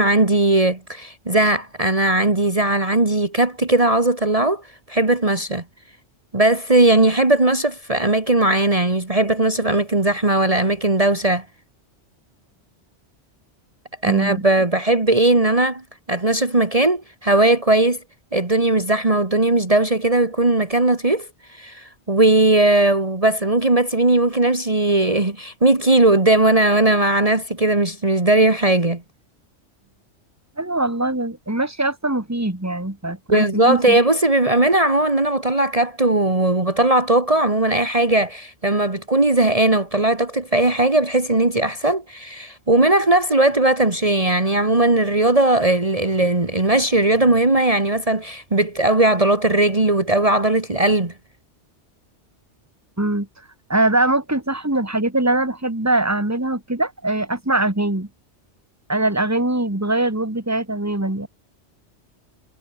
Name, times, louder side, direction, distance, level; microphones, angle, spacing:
voice 1, 0.0-4.6 4.9-5.6 6.3-11.4 14.0-15.8 16.1-18.0 18.3-21.3 21.5-29.0 33.3-51.1, right 2 dB, 30° right, 2.3 m, -18 dB
voice 2, 14.0-14.4 30.6-34.0 53.0-53.3 53.7-58.1 58.9-61.3, right 2 dB, 15° right, 2.6 m, -22 dB
omnidirectional pair, 1.2 m